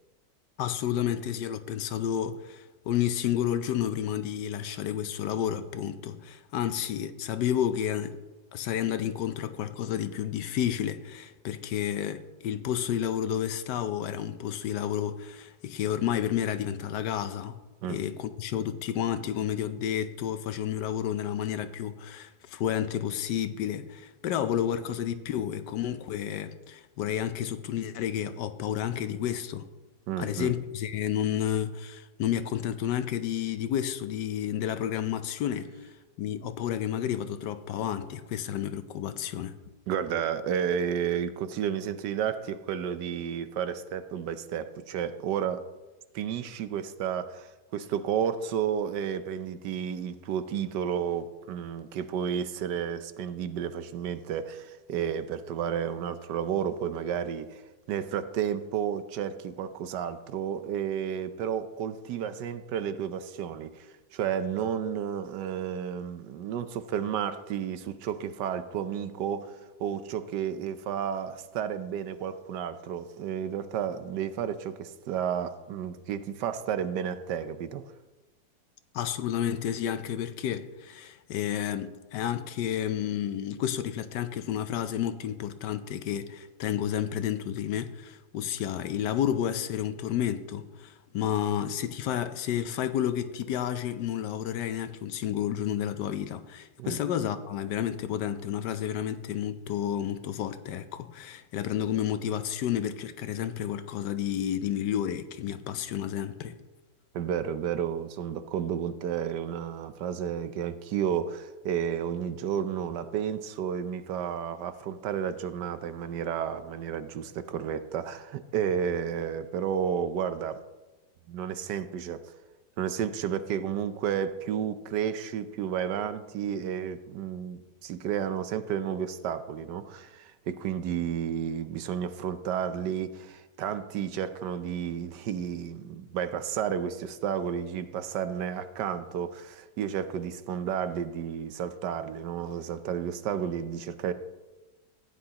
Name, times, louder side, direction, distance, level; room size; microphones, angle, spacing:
voice 1, 0.6-8.2 8.5-17.6 17.8-29.7 30.2-35.9 36.2-39.6 78.9-106.5, left 10 dB, 75° left, 1.2 m, -31 dB
voice 2, 30.1-30.5 39.9-45.6 46.1-77.8 96.8-97.0 107.1-120.6 121.3-122.2 122.8-144.1, right 8 dB, 75° right, 1.2 m, -32 dB
15.0 x 9.9 x 2.9 m
omnidirectional pair, 2.0 m